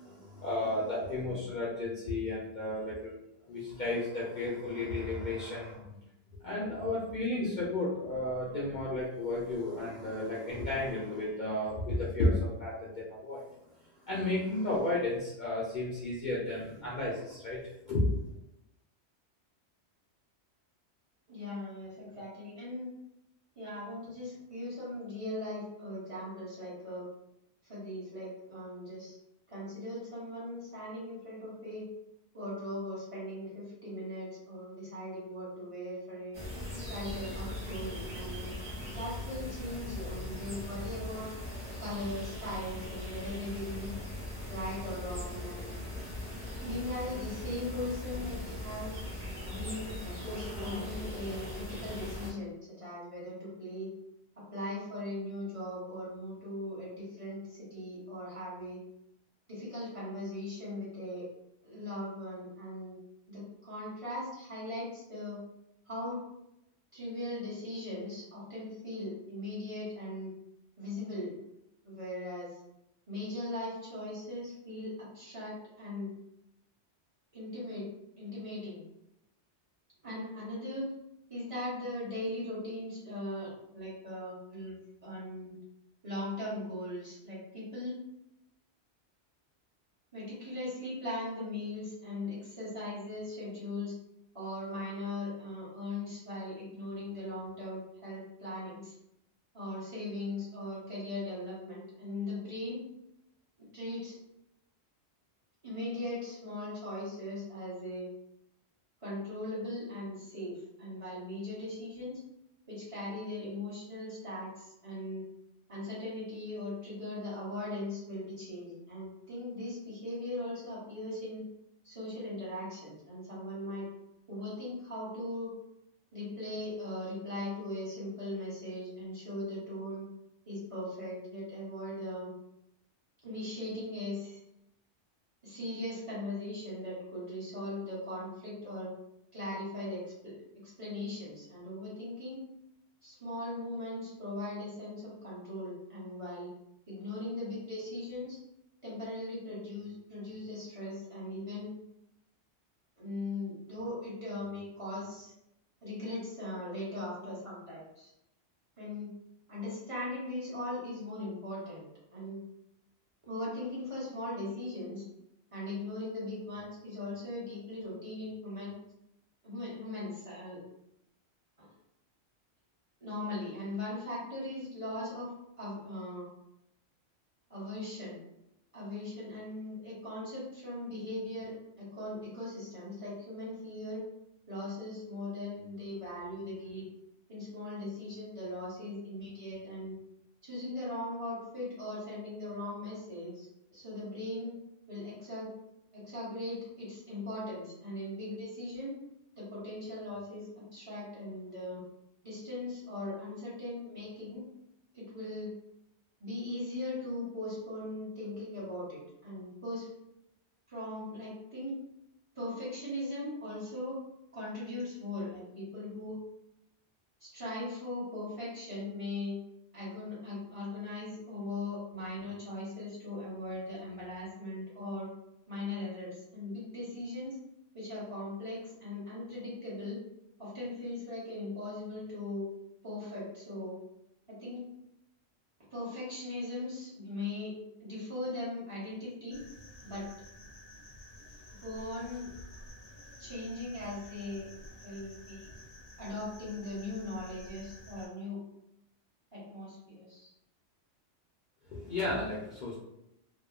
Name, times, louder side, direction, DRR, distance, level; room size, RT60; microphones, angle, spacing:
voice 1, 0.0-3.2 3.4-5.9 6.4-13.4 14.1-18.1 251.7-252.8, left 2 dB, 55° left, -6 dB, 0.6 m, -33 dB
voice 2, 21.3-22.9 23.6-27.0 27.6-29.2 29.5-31.9 32.3-36.4 36.9-38.5 38.9-41.3 41.8-43.9 44.5-45.7 46.6-48.9 49.5-49.9 50.2-53.9 54.4-58.8 59.5-61.3 61.6-63.0 63.3-65.4 65.9-66.2 66.9-70.3 70.8-71.3 71.8-72.6 73.1-76.1 77.3-77.9 78.2-78.8 80.0-80.9 81.3-85.6 86.0-88.0 90.1-93.9 94.3-98.9 99.5-102.8 103.7-104.2 105.6-108.1 109.0-112.2 112.7-115.2 115.7-121.4 121.8-123.9 124.3-125.5 126.1-130.1 130.5-132.3 133.2-134.4 135.4-138.9 139.3-140.3 140.6-142.4 143.0-146.5 146.9-148.4 148.8-151.7 153.0-155.3 155.8-158.1 158.8-159.1 159.5-162.4 163.2-165.0 165.5-168.8 169.4-170.6 171.6-171.7 173.0-175.3 175.6-176.3 177.5-178.2 178.7-181.5 181.8-184.0 184.5-186.8 187.3-189.9 190.4-194.5 194.9-195.5 195.9-198.9 199.3-201.8 202.2-204.4 204.9-205.5 206.2-209.9 210.7-211.8 212.3-214.0 214.3-216.2 217.2-219.4 219.7-225.1 225.5-227.4 227.7-230.0 230.4-232.5 232.8-233.8 234.3-234.6 235.7-237.5 237.8-239.4 239.8-240.1 241.6-242.3 243.2-244.5 244.8-245.5 246.0-248.4 249.3-250.3, left 1 dB, 30° right, -9 dB, 0.9 m, -39 dB
sound 1, 36.3-52.3, left 1 dB, 60° right, 1.2 m, -40 dB
sound 2, 239.3-248.1, left 1 dB, 80° left, 0.9 m, -51 dB
2.8 x 2.1 x 2.3 m, 0.84 s
omnidirectional pair, 1.2 m